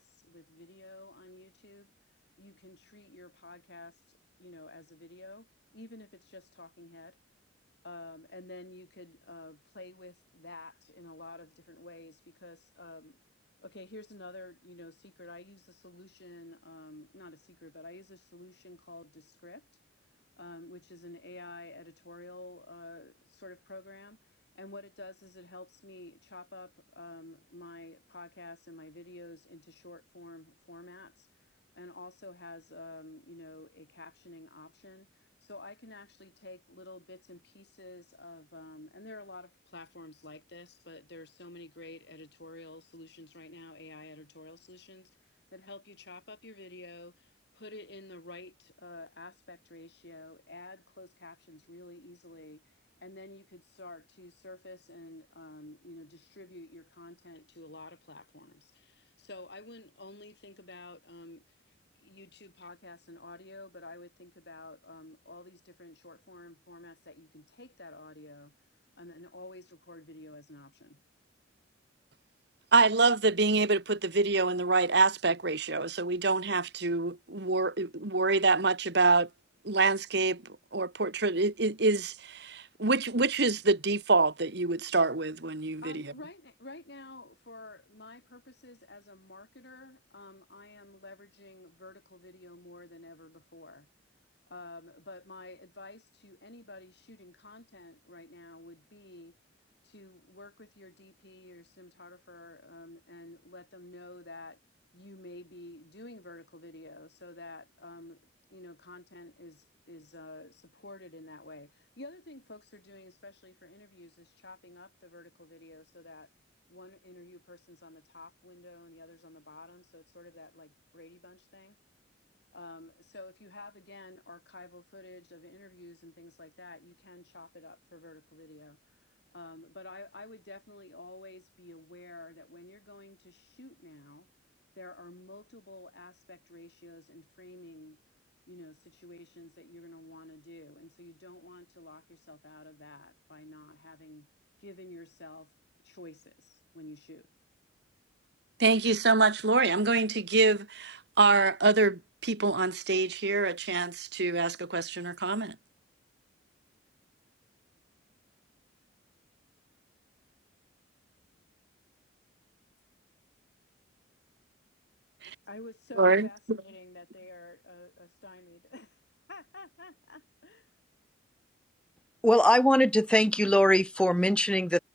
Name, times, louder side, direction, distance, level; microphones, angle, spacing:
voice 1, 0.0-1.9 2.4-5.5 5.7-7.2 7.8-13.2 13.6-19.7 20.4-68.5 68.9-71.0 85.8-93.9 94.5-99.4 99.8-104.6 104.9-108.2 108.5-116.3 116.7-121.8 122.5-134.3 134.7-138.0 138.5-144.3 144.6-145.5 145.8-147.3 165.5-169.0 169.3-170.7, left 2 dB, 60° left, 6.3 m, -50 dB
voice 2, 72.7-79.3 79.6-80.4 80.7-85.8 148.6-155.6 165.2-165.3 166.0-166.3, right 3 dB, 60° right, 1.9 m, -26 dB
voice 3, 172.2-174.8, equal, 5° left, 2.9 m, -22 dB
head